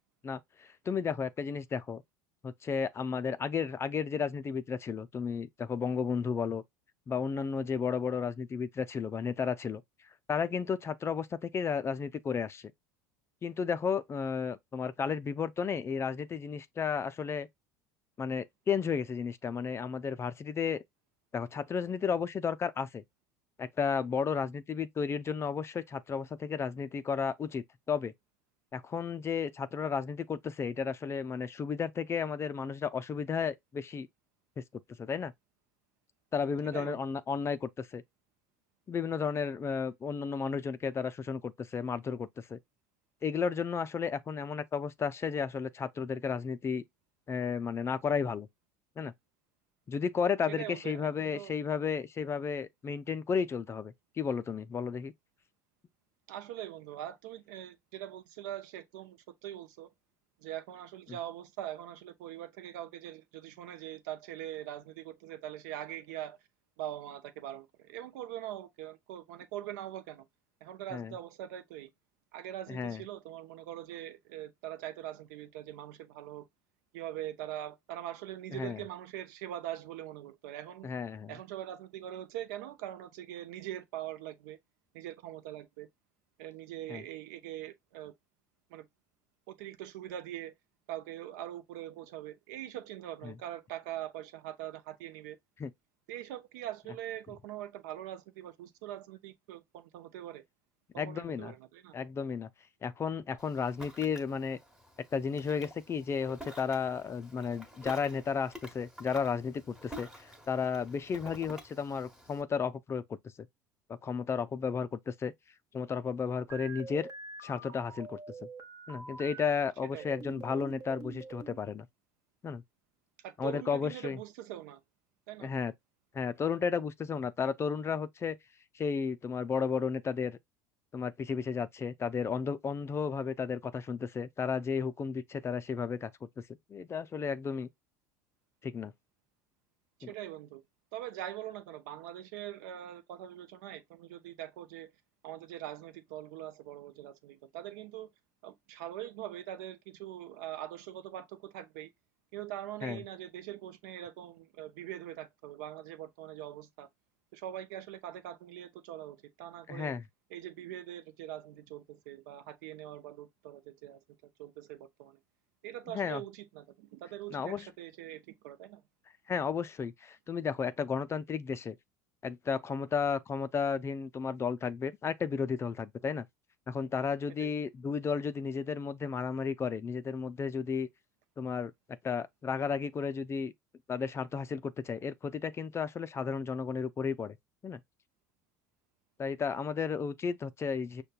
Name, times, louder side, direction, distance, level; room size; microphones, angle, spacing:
voice 1, 0.2-2.0 2.4-6.6 7.1-12.7 13.4-17.5 18.2-20.8 21.3-23.0 23.6-28.1 28.7-34.1 34.6-34.7 35.0-35.3 36.3-38.0 38.9-42.6 43.2-46.8 47.3-48.5 49.0-49.1 49.9-55.1 70.9-71.1 72.7-73.0 78.5-78.8 80.8-81.3 86.9-87.0 93.3-93.4 95.6-95.7 101.0-101.5 101.9-102.5 102.8-104.6 105.1-113.0 113.4-113.5 114.0-115.3 115.7-117.1 117.4-118.2 118.9-121.9 122.4-122.6 123.4-124.2 125.4-125.7 126.1-128.4 128.7-130.4 130.9-136.3 136.7-137.7 138.6-138.9 140.0-140.1 152.8-153.0 159.7-160.0 165.9-166.2 167.3-167.7 169.3-171.8 172.2-176.3 176.7-180.9 181.4-181.7 182.0-183.5 183.9-187.4 187.6-187.8 189.2-191.0, left 6 dB, 25° left, 0.4 m, -33 dB
voice 2, 36.6-37.0 50.5-51.5 56.3-59.9 60.4-66.4 66.8-70.3 70.6-71.9 72.3-76.5 76.9-80.9 81.3-84.6 84.9-85.9 86.4-88.1 88.7-88.9 89.5-90.6 90.9-95.4 96.1-100.4 100.9-101.9 119.8-120.1 123.2-124.8 125.3-125.5 140.0-140.6 140.9-144.9 145.2-148.1 148.4-151.9 152.3-156.9 157.3-159.9 160.3-164.0 164.4-165.2 165.6-168.8 177.4-177.5, right 12 dB, 65° right, 0.6 m, -42 dB
Ocean, 103.4-112.4, equal, 5° right, 1.1 m, -50 dB
sound 1, 116.5-119.5 120.0-121.6, right 4 dB, 40° right, 1.0 m, -45 dB
6.4 x 2.2 x 2.3 m
hypercardioid pair, 70°, 10 cm